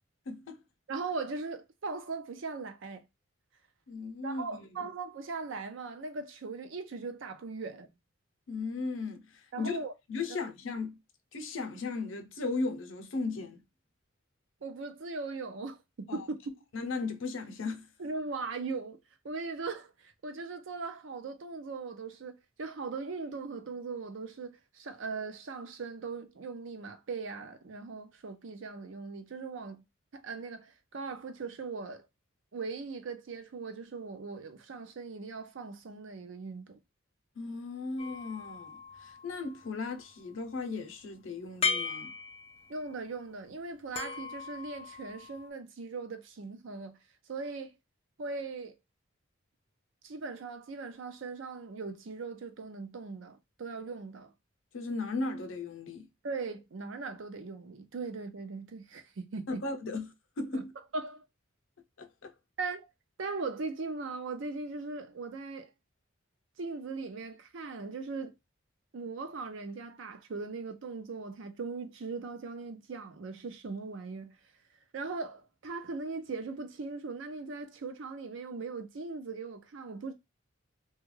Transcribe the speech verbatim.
然后我就是放松不下来，然后放嗯松不下来嘛，那个球就一直就打不远，嗯，你就然后我你就想象，就想象你的自由泳的时候送肩。我不是自由泳，哦，那那你就不想象。我是蛙泳。我跟你说，我就是做了好多动作，我都是就好多运动和动作，我都是上呃上身都用力嘛，背啊，然后手臂这样子用力，就是往呃那个高尔夫球是我唯一一个接触过，就是我我上身一定要放松的一个运动。哦，那普拉提的话也是得用力吗？用的用的，因为普拉提就是练全身的肌肉的平衡，所以会基本上基本上身上有肌肉就都能动的，都要用的。就是哪儿哪儿都得用力。对，哪儿哪儿都得用力。对对对对对。那怪不得。但但我最近嘛，我最近就是我在镜子里面看，就是模仿人家打球的那个动作，我才终于知道教练讲的是什么玩意儿。然后他可能也解释不清楚，那你在球场里面又没有镜子给我看，我不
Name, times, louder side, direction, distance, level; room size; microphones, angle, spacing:
voice 1, 0.3-0.6 3.9-4.9 8.5-9.8 10.1-11.0 11.3-13.6 16.1-16.2 16.7-17.9 37.4-42.1 54.7-56.1 59.5-60.7 62.0-62.3, left 3 dB, 80° left, 0.6 m, -36 dB
voice 2, 0.9-3.0 4.2-7.9 9.5-9.9 10.3-10.4 14.6-16.5 18.0-19.0 19.2-29.8 30.1-32.1 32.5-36.8 42.7-47.0 47.3-47.7 48.2-48.7 50.0-54.3 56.2-59.6 60.5-60.6 60.9-61.2 62.6-62.9 63.2-65.7 66.6-68.3 68.9-74.4 74.9-80.1, right 4 dB, 75° right, 0.5 m, -39 dB
sound 1, 38.0-39.7 41.6-42.9 44.0-45.5, left 5 dB, 30° left, 0.4 m, -37 dB
2.3 x 2.2 x 3.1 m
head